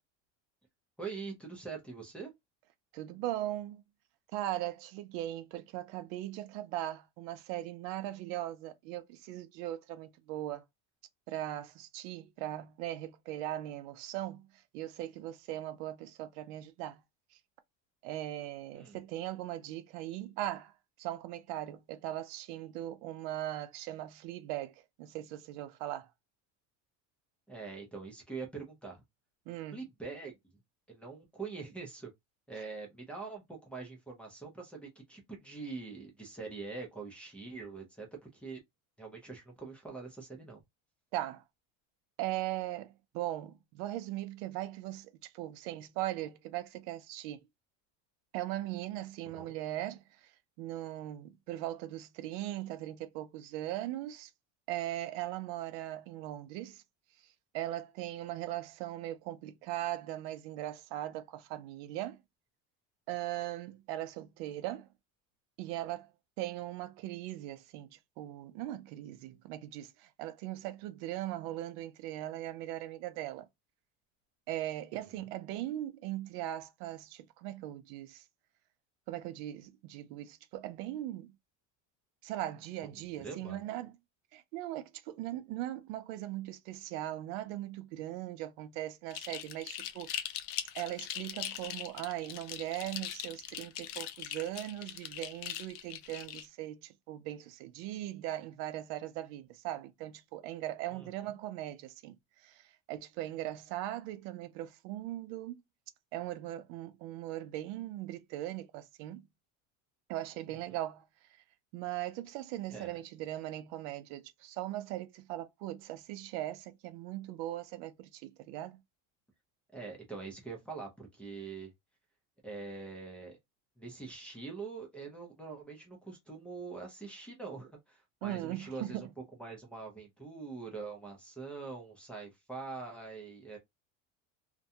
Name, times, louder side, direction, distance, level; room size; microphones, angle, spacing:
voice 1, 1.0-2.3 18.7-19.0 27.5-29.0 29.7-30.4 30.9-32.1 32.5-38.1 38.3-38.6 39.0-40.6 49.3-49.6 74.9-75.2 83.0-83.6 100.9-101.4 110.7-110.8 112.7-113.0 119.7-121.7 122.4-123.4 123.8-129.1 129.4-133.6, right 4 dB, 5° left, 0.5 m, -44 dB
voice 2, 2.9-3.8 4.3-10.6 11.3-14.4 14.7-17.0 18.0-20.7 21.0-26.1 29.5-29.8 41.1-41.4 42.2-47.4 48.3-50.0 50.6-54.3 54.7-56.8 57.5-62.2 63.1-64.9 65.6-66.1 66.4-73.5 74.5-78.2 79.1-81.3 82.2-83.9 84.3-90.2 90.7-102.1 102.4-102.6 102.9-105.6 106.1-109.2 110.1-111.0 111.7-118.8 128.2-129.0, right 14 dB, 70° right, 0.5 m, -39 dB
sound 1, 89.1-96.5, left 11 dB, 70° left, 0.6 m, -41 dB
2.4 x 2.2 x 2.7 m
cardioid pair, 165°, 35 cm